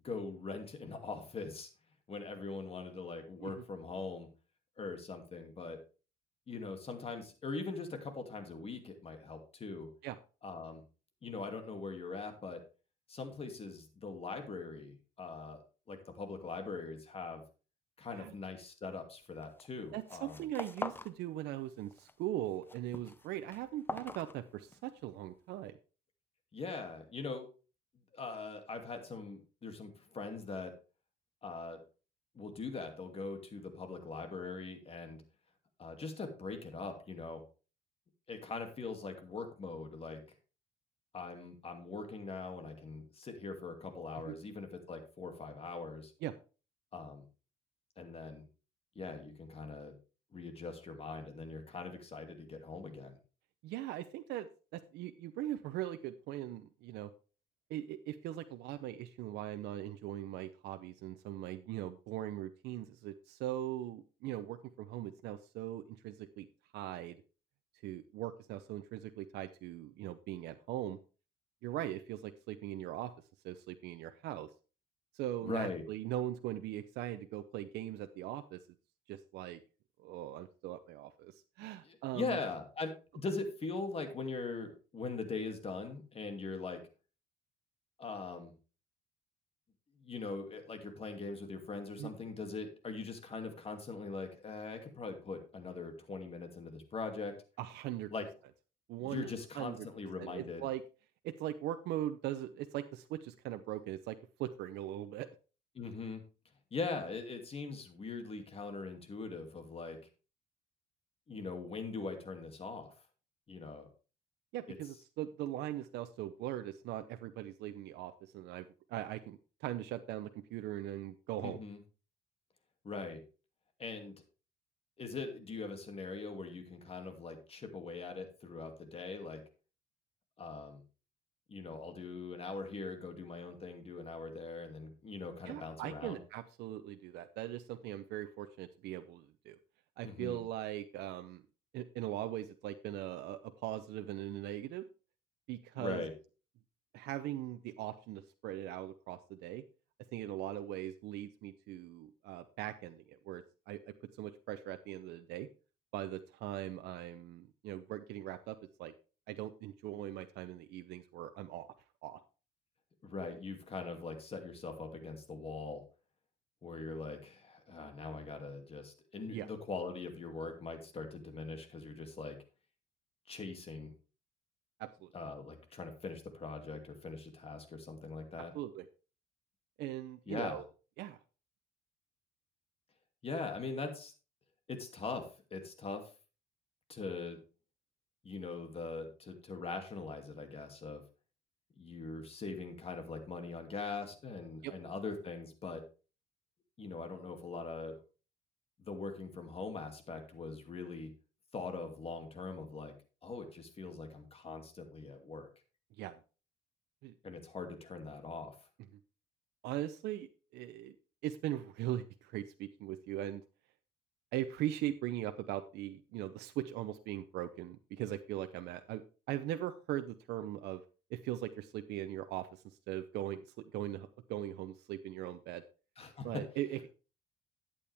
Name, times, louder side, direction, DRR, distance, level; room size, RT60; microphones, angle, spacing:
voice 1, 0.0-1.7 2.1-4.3 4.8-5.8 6.5-9.9 10.4-10.8 11.2-12.6 13.1-15.6 15.9-17.4 18.0-20.4 26.5-27.5 28.1-30.7 31.4-31.8 32.3-35.2 35.8-37.4 38.3-40.2 41.1-46.1 46.9-47.2 48.0-48.4 49.0-50.0 50.3-53.2 75.4-75.8 81.8-86.8 88.0-88.5 90.0-97.4 98.1-98.3 99.0-100.7 105.7-106.2 106.7-110.0 111.3-112.9 113.5-113.9 114.7-114.8 121.4-121.8 122.8-123.2 123.8-124.1 125.0-129.4 130.4-130.8 131.5-136.2 140.0-140.4 145.8-146.1 163.0-165.8 166.6-172.4 173.3-173.9 175.1-178.5 180.3-180.6 183.2-184.1 184.7-186.1 186.9-187.4 188.2-191.0 191.8-195.8 196.8-198.0 198.8-201.1 201.5-202.9 203.2-205.5 207.2-208.5 226.0-226.3, left 4 dB, 35° left, 6 dB, 2.6 m, -42 dB
sound 1, 19.4-19.7 20.0-21.2 21.5-22.1 22.4-24.9, left 2 dB, 10° left, 0.6 m, -43 dB
voice 2, 19.9-25.8 44.2-44.3 46.2-46.3 53.6-57.1 57.7-66.5 66.7-67.2 67.8-71.0 71.6-73.1 73.4-74.5 75.1-78.6 79.1-79.6 80.0-82.4 92.0-92.1 97.6-98.1 98.9-99.3 99.5-99.9 100.2-100.8 101.2-105.3 114.5-121.6 135.4-139.6 140.0-141.4 141.7-144.8 145.5-146.1 146.9-149.6 150.1-153.8 154.2-155.5 155.9-158.9 159.3-161.7 162.0-162.2 169.3-169.5 174.8-175.1 178.5-178.9 179.8-180.6 181.0-181.2 194.6-194.7 206.0-206.1 207.0-207.1 209.6-210.9 211.2-213.4 214.3-220.8 221.1-225.6 226.2-226.9, right 13 dB, 80° right, 8 dB, 0.7 m, -40 dB
11.5 x 8.6 x 3.5 m, 0.34 s
cardioid pair, 110°, 17 cm